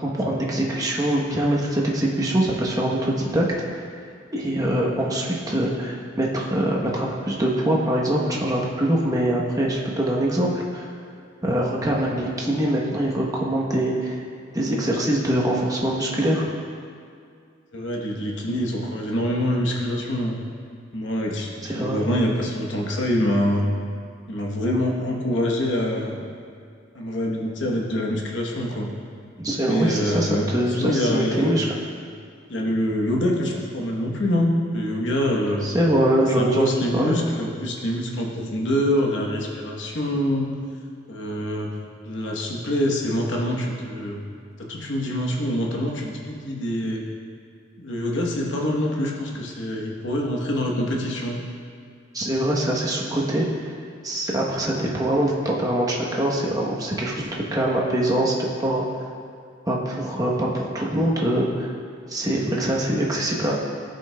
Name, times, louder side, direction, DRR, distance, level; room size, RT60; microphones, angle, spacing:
voice 1, 0.0-3.4 3.7-3.8 4.3-10.9 11.4-14.1 14.5-16.5 21.6-22.0 29.4-31.6 35.6-36.6 36.9-37.2 52.1-53.7 54.0-58.3 58.6-58.8 59.7-61.7 62.1-63.5, right 1 dB, 20° right, -3 dB, 0.9 m, -23 dB
voice 2, 17.7-20.4 20.9-23.6 24.3-26.2 26.9-28.9 29.6-31.6 32.5-35.7 36.4-40.5 41.1-41.7 42.0-44.2 44.6-47.0 47.8-51.4, equal, 70° left, -1 dB, 1.0 m, -25 dB
12.5 x 5.4 x 2.2 m, 2.3 s
head